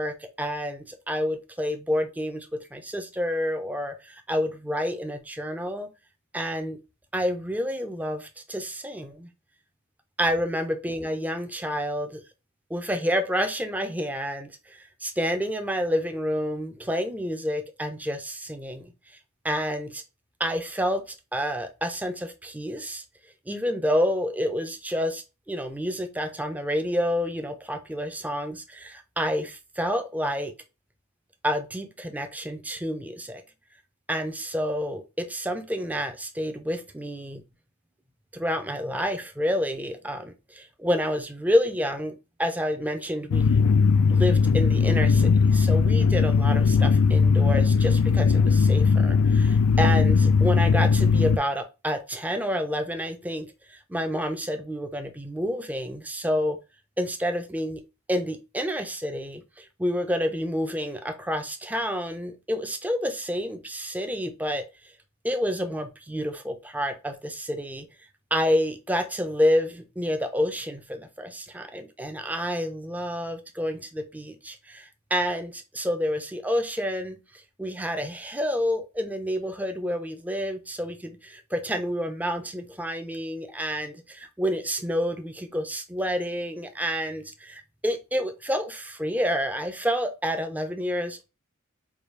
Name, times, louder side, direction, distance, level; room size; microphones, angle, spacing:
voice 1, 0.0-5.9 6.3-6.8 7.1-9.3 10.2-12.2 12.7-14.5 15.0-18.9 19.4-20.0 20.4-21.0 21.3-23.0 23.5-30.5 31.4-33.4 34.1-37.4 38.3-43.6 44.1-53.5 53.9-56.6 57.0-57.8 58.1-64.6 65.2-67.9 68.3-77.2 77.6-91.3, equal, 5° right, 0.5 m, -29 dB
sound 1, 43.3-51.4, left 5 dB, 90° left, 0.3 m, -19 dB
4.8 x 2.4 x 3.1 m
head